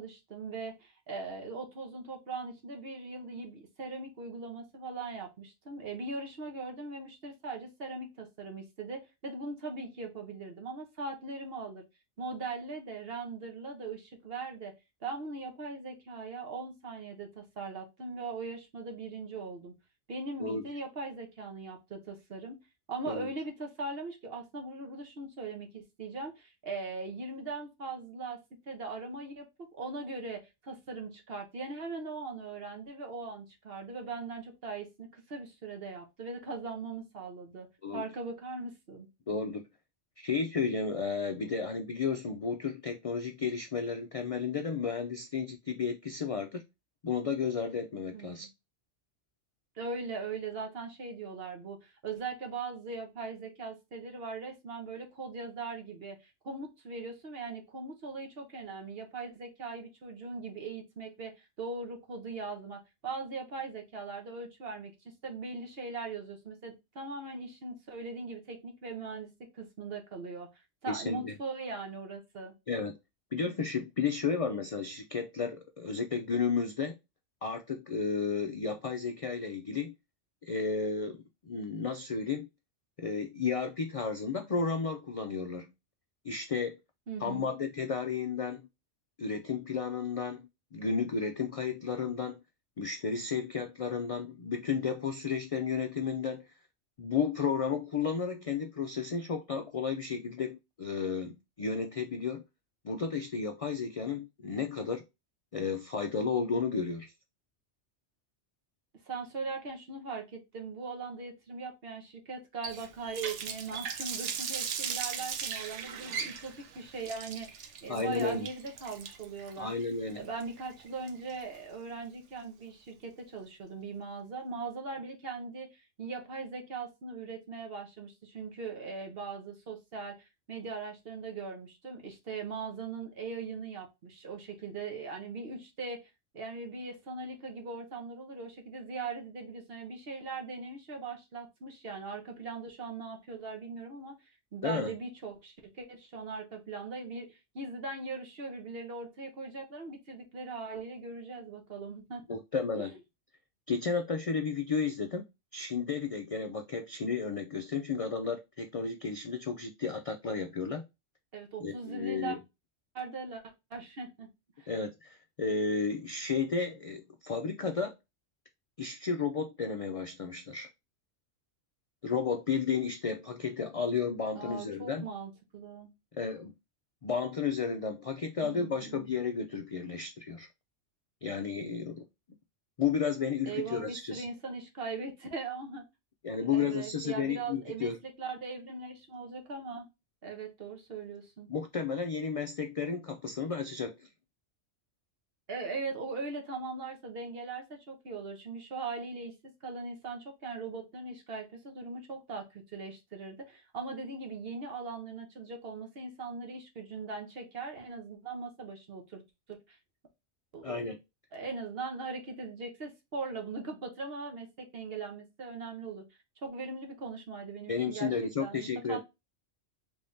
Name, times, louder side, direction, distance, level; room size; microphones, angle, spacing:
voice 1, 0.0-11.8 12.2-14.7 15.0-19.7 20.1-22.6 22.9-37.7 37.9-39.1 48.1-48.5 49.8-61.3 61.6-70.5 70.8-72.5 87.1-87.5 109.1-119.7 120.1-130.1 130.5-136.0 136.3-144.2 144.5-152.2 152.7-153.0 161.3-162.4 162.9-163.4 163.7-164.3 164.6-164.7 174.4-175.9 178.4-179.1 183.5-185.8 186.5-189.9 190.2-191.5 195.5-209.2 209.5-209.8 210.5-210.8 211.3-216.0 216.4-218.1 218.4-219.0, right 4 dB, 60° right, 1.2 m, -40 dB
voice 2, 39.3-39.6 40.2-46.6 47.0-48.5 70.9-71.3 72.7-73.0 73.3-76.9 77.4-79.9 80.4-82.5 83.0-85.7 86.2-86.8 87.2-88.6 89.2-92.4 92.8-96.5 97.0-102.4 102.8-105.0 105.5-107.1 117.9-118.5 119.6-120.2 144.6-144.9 152.3-153.0 153.7-155.2 155.5-160.8 161.6-162.4 164.7-167.9 168.8-170.7 172.0-175.0 176.1-176.5 177.0-180.5 181.2-182.0 182.8-184.3 186.2-188.0 191.5-194.1 210.6-210.9 217.7-219.0, left 5 dB, 70° left, 0.3 m, -33 dB
Water tap faucet, 112.6-121.6, right 7 dB, 85° right, 1.0 m, -38 dB
3.5 x 3.4 x 2.6 m
omnidirectional pair, 1.2 m